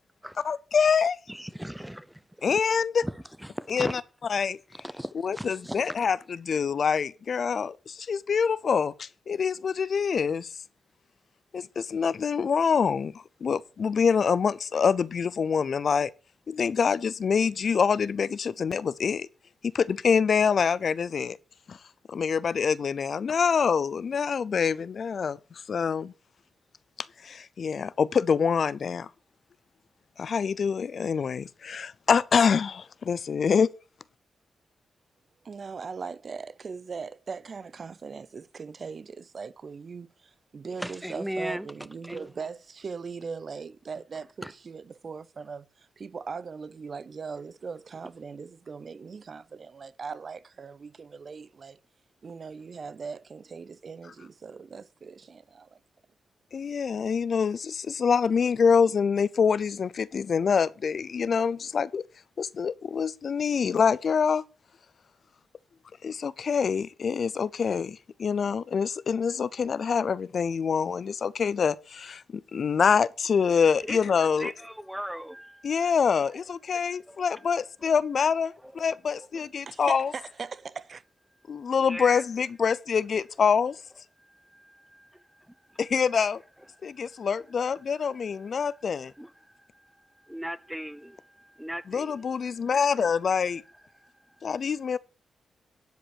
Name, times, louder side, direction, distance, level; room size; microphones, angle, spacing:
voice 1, 0.4-1.2 2.4-3.0 3.7-3.9 4.3-4.6 5.2-6.2 6.4-10.5 11.5-16.1 16.5-19.3 19.7-21.4 21.7-21.8 22.1-26.1 27.2-29.1 30.2-33.7 56.5-62.0 62.4-64.4 66.0-72.2 72.5-74.5 75.6-80.1 81.5-83.8 85.8-86.4 86.8-89.1 91.9-93.6 94.4-95.0, left 6 dB, 55° left, 0.5 m, -25 dB
voice 2, 1.3-2.6 3.0-4.0 4.7-6.0 40.8-41.7 42.0-42.5 44.4-44.5 73.8-76.4 77.1-77.2 78.6-78.8 79.3-79.5 81.8-82.2 84.2-85.8 87.0-87.1 88.4-88.5 89.0-92.7 94.0-94.5, equal, 5° right, 0.7 m, -39 dB
voice 3, 35.4-51.8 52.2-55.8 79.7-81.0, right 5 dB, 45° right, 0.5 m, -40 dB
11.5 x 5.3 x 6.4 m
cardioid pair, 105°, 0 cm